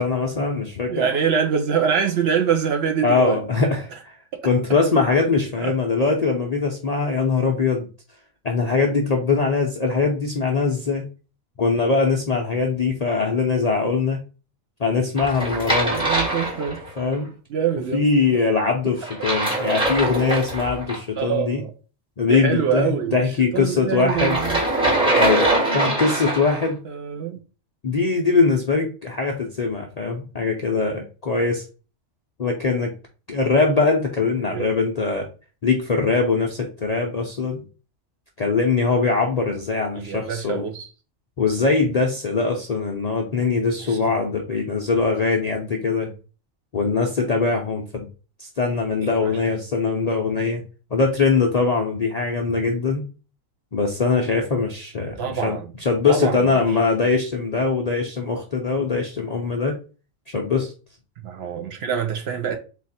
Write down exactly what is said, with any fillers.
سنة مثلا مش فاكر. يعني ايه العلبه الذهبيه؟ انا عايز من العلبه الذهبيه دي اه دلوقتي. كنت بسمع حاجات مش فاهمها، دلوقتي لما بقيت اسمعها يا نهار ابيض، احنا الحاجات دي اتربينا عليها ازاي؟ الحاجات دي سمعناها ازاي؟ كنا بقى نسمع الحاجات دي فاهلنا يزعقوا لنا فنسمعها من وراهم، فاهم؟ جامد يا اسطى. وفي العبد والشيطان، يعني في اغنية اسمها عبد الشيطان دي، اه دي دي حلوه بت- قوي، بتحكي الشيطان قصة واحد، لعبه. اه بتحكي قصة واحد. آه. دي دي بالنسبة لي حاجة تتسمع، فاهم؟ حاجة كده كويس. لكن الراب بقى، انت كلمني على الراب، انت ليك في الراب ونفسك تراب اصلا، كلمني هو بيعبر ازاي عن يا الشخص باشا و... بص، وازاي الدس ده اصلا، ان هو اتنين يدسوا بعض بينزلوا اغاني قد كده والناس تتابعهم، فتستنى من ده اغنية تستنى من ده اغنية، وده ترند طبعا، ودي حاجة جامدة جدا. بس انا شايفها مش مش هت- طبعا مش هتبسط طبعا انا لما ده يشتم ده وده يشتم اخت ده وده يشتم ام ده، مش هتبسط. ما هو المشكله ما انتش فاهم بقى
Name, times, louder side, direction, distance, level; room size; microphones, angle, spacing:
voice 1, 0.0-1.0 3.0-4.1 4.4-7.9 8.4-11.0 11.6-14.2 14.8-16.0 17.0-17.3 17.9-21.6 22.2-24.4 25.2-25.5 25.7-26.8 27.8-31.6 32.4-32.9 33.3-35.3 35.6-37.6 38.4-40.7 41.4-46.1 46.7-48.1 48.4-50.6 50.9-53.0 53.7-59.8 60.3-60.7, left 4 dB, 50° left, 0.5 m, -22 dB
voice 2, 0.9-3.4 4.3-4.5 5.6-5.7 15.9-16.8 17.5-18.1 21.2-21.7 22.3-23.2 23.5-24.6 26.8-27.4 34.4-34.7 39.9-40.9 43.8-44.0 49.0-49.4 55.2-55.7 56.0-56.6 61.2-62.6, right 7 dB, 60° right, 0.8 m, -25 dB
sound 1, 15.2-17.1 19.0-21.0 24.0-26.7, right 1 dB, 5° right, 1.3 m, -23 dB
4.0 x 2.5 x 4.0 m
omnidirectional pair, 1.3 m